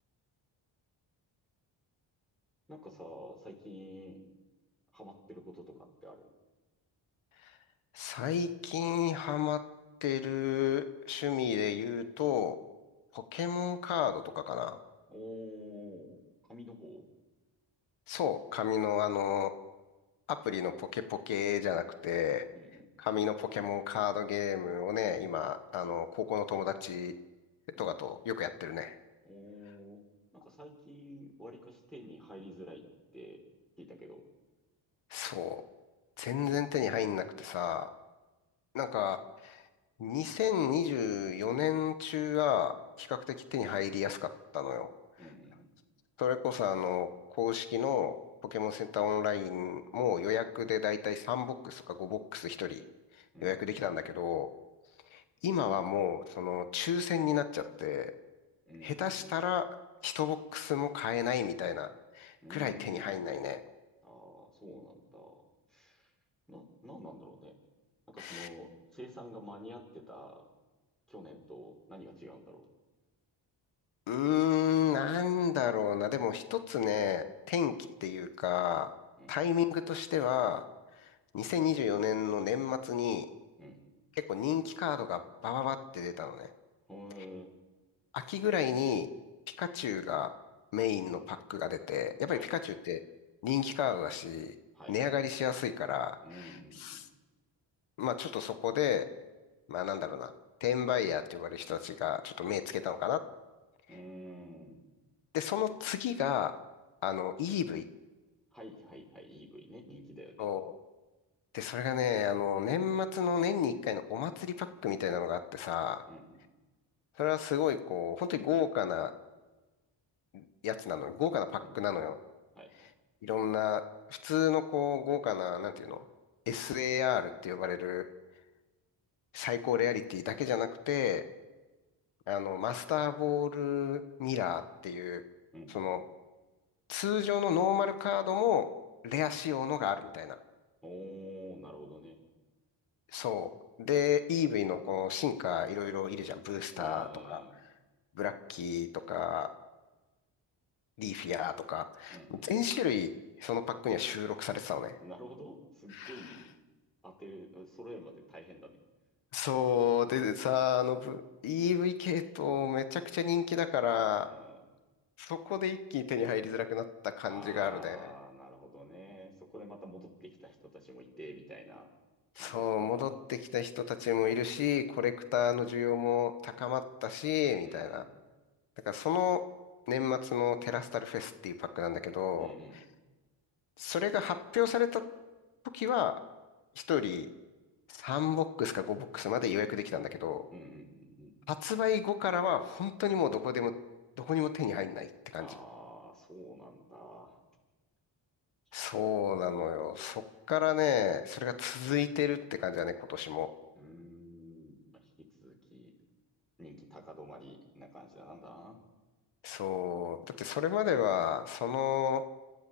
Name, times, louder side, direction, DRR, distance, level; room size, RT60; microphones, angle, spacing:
voice 1, 2.7-4.2 4.9-6.3 15.1-16.2 16.5-17.1 22.5-22.9 27.7-28.0 29.2-30.0 30.3-32.8 33.1-33.4 33.8-34.2 45.2-45.7 53.3-53.6 58.7-59.4 62.4-63.0 64.0-65.4 65.7-66.1 66.5-67.6 68.1-70.4 71.1-72.7 79.2-79.4 83.6-83.8 86.9-87.5 92.3-92.7 94.7-95.1 96.2-97.0 103.9-104.9 108.5-110.5 116.1-116.5 121.6-121.7 122.5-122.7 135.5-135.8 140.8-142.2 146.7-147.5 152.1-152.7 155.0-156.5 157.0-158.8 164.2-164.6 167.3-171.9 172.3-173.2 177.6-178.1 182.4-182.8 190.5-191.4 195.4-197.4 203.7-205.9 206.6-208.8, equal, ahead, 1 dB, 6.6 m, -49 dB
voice 2, 7.9-9.6 10.0-12.6 13.1-14.8 18.1-19.5 20.3-22.4 23.0-27.1 27.8-29.0 35.1-35.6 36.2-37.9 38.7-39.2 39.4-39.6 40.0-44.9 46.2-48.1 48.5-52.8 53.4-54.5 55.1-58.1 58.8-59.6 60.0-61.9 62.1-63.6 68.2-68.5 74.1-77.7 78.0-78.9 79.3-80.6 81.0-81.1 81.3-83.3 84.3-86.5 88.1-89.1 89.6-90.3 90.7-93.0 93.4-94.5 94.9-96.5 96.8-97.0 98.0-99.0 99.7-100.3 100.6-103.2 105.3-106.5 107.0-107.8 110.4-110.7 111.5-116.0 117.2-119.1 120.3-122.1 123.2-123.8 124.1-126.0 126.5-128.0 129.3-131.2 132.3-135.2 135.7-136.0 136.9-138.7 139.0-140.4 143.1-143.5 143.8-147.4 148.2-149.5 151.0-152.2 152.4-153.1 153.4-155.0 155.9-156.2 159.3-164.3 165.2-166.8 167.2-168.1 172.4-178.0 178.9-179.4 179.9-182.5 183.8-185.0 185.7-186.1 186.9-187.3 187.9-190.5 191.5-193.7 194.2-195.5 198.7-200.2 200.5-203.5 209.4-212.2, left 9 dB, 90° left, 10 dB, 1.4 m, -32 dB
26.0 x 16.0 x 7.2 m, 1.2 s
cardioid pair, 85°, 46 cm